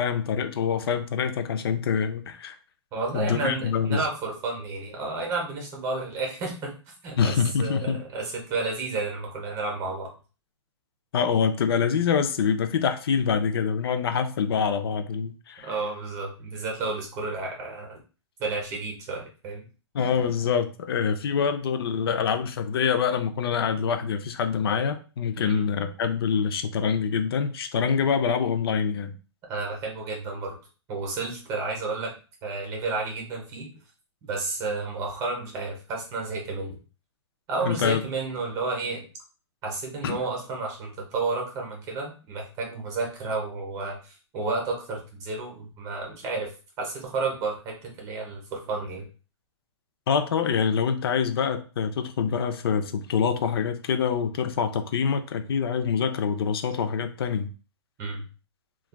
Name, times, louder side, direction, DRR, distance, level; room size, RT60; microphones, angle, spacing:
voice 1, 0.0-2.6 3.1-4.1 7.2-8.0 11.1-15.7 19.9-29.1 37.6-38.0 40.0-40.2 50.1-57.5, left 6 dB, 60° left, 8 dB, 0.5 m, -25 dB
voice 2, 2.9-6.7 7.0-7.3 7.6-10.1 15.6-18.0 18.4-19.7 25.4-25.7 29.5-30.6 30.9-32.1 32.4-33.7 34.2-36.8 37.5-39.0 39.6-46.5 46.8-49.1 58.0-58.2, right 3 dB, 20° right, 1 dB, 0.8 m, -31 dB
3.2 x 2.3 x 2.2 m, 0.35 s
hypercardioid pair, 155°, 15 cm